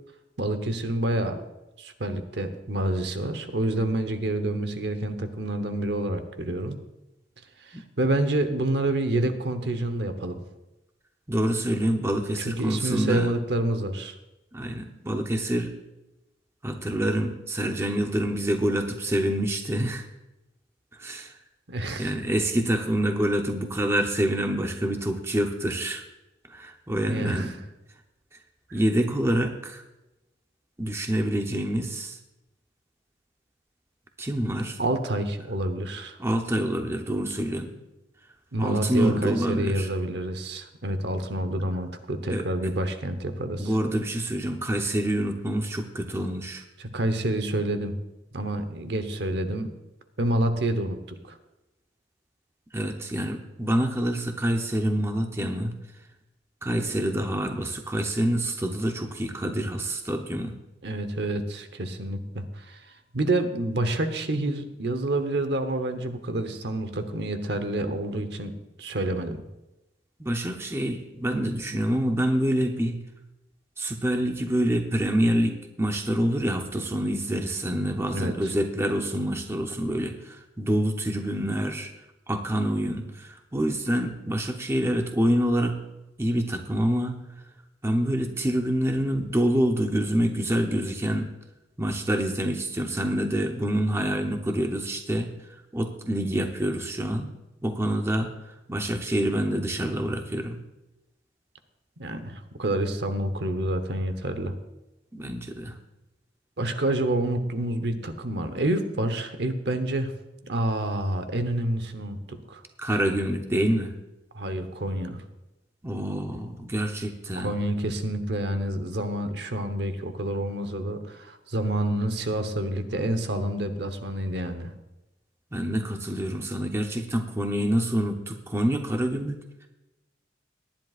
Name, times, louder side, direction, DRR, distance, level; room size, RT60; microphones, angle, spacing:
voice 1, 0.4-1.4 1.8-6.8 7.6-10.4 12.4-14.1 21.7-22.1 27.1-27.6 34.8-36.2 38.5-43.7 46.8-47.9 48.3-49.7 50.2-51.4 60.8-68.5 68.8-69.4 78.1-78.5 102.0-104.5 106.6-110.1 110.4-112.6 114.3-115.2 117.4-124.7, right 1 dB, 65° right, 8 dB, 1.0 m, -28 dB
voice 2, 11.3-13.3 14.5-15.7 16.6-20.0 21.0-21.3 22.0-26.0 26.5-27.5 28.7-29.8 30.8-32.2 34.2-34.8 36.2-37.8 38.6-39.9 42.3-42.4 43.6-46.6 52.7-55.7 56.6-60.5 70.2-73.0 73.8-81.9 82.3-85.8 86.2-87.2 87.8-91.3 91.8-95.3 95.7-97.3 97.6-98.3 98.7-100.6 105.1-105.8 112.8-113.9 115.8-117.5 125.5-129.4, right 1 dB, 15° right, 4 dB, 0.8 m, -26 dB
18.5 x 10.5 x 2.5 m, 0.99 s
head